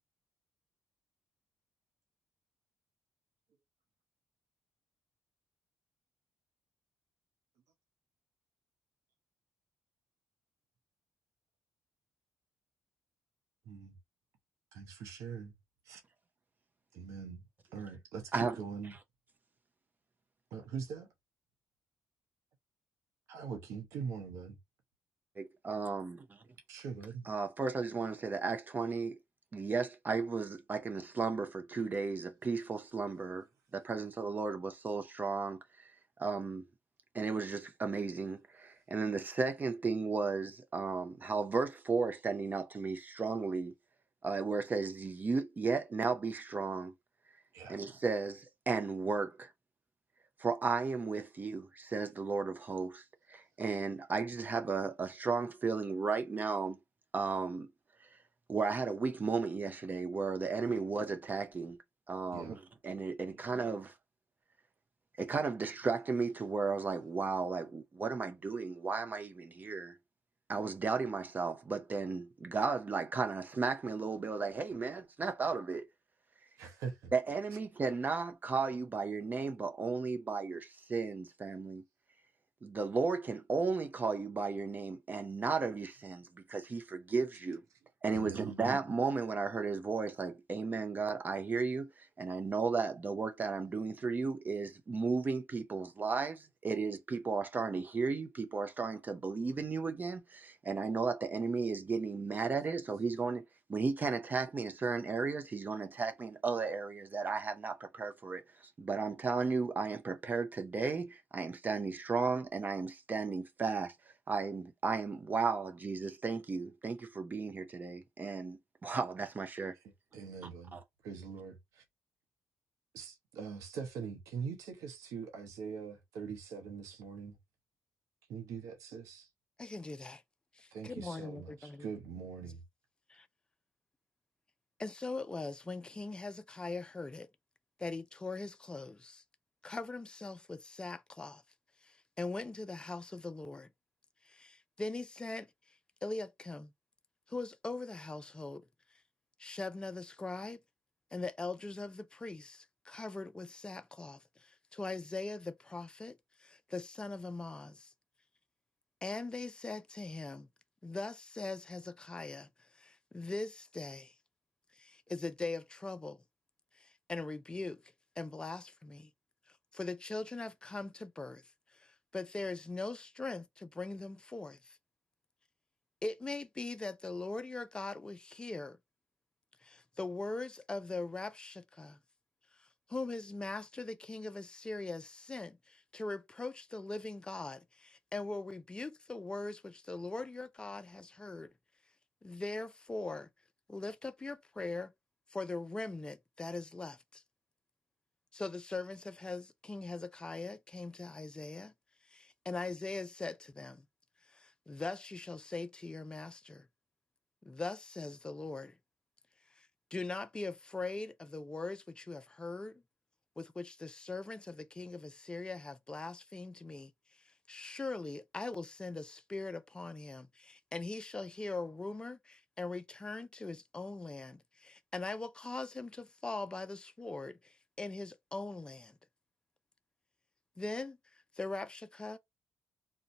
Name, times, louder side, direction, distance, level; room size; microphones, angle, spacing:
voice 1, 13.6-14.0 14.7-15.6 15.8-16.0 16.9-17.5 17.7-19.0 20.5-21.1 23.3-24.6 26.7-27.3 47.5-47.8 62.3-62.6 76.6-77.1 77.5-77.6 88.1-88.6 120.1-120.8 121.0-121.8 122.9-127.4 128.3-129.3 130.7-132.6, right 6 dB, 85° right, 0.9 m, -43 dB
voice 2, 25.4-26.3 27.3-29.2 29.5-33.4 33.7-35.9 36.2-36.7 37.1-43.7 44.2-46.9 47.7-49.5 50.4-56.8 57.1-57.7 58.5-61.8 62.1-63.9 65.2-70.0 70.5-75.8 77.1-81.8 82.6-87.6 88.0-103.4 103.7-108.4 108.8-113.9 114.3-119.7 120.7-120.8, right 4 dB, 35° right, 0.6 m, -34 dB
voice 3, 129.6-130.2 130.5-131.9 133.1-133.3 134.8-137.3 137.8-139.2 139.6-141.4 141.8-143.7 144.2-145.5 146.0-146.7 147.3-148.6 149.4-150.6 151.1-157.9 159.0-160.5 160.8-162.5 162.7-164.1 164.8-166.2 166.7-167.8 168.2-169.1 169.7-171.4 171.7-174.8 176.0-178.8 179.6-182.0 182.6-191.5 192.2-193.3 193.7-194.9 195.3-197.2 198.3-201.7 202.1-203.9 204.3-206.7 207.4-208.8 209.6-212.8 213.4-216.9 217.5-229.0 230.6-232.2, left 3 dB, 20° left, 0.4 m, -41 dB
2.7 x 2.2 x 4.0 m
supercardioid pair, 65°, 5 cm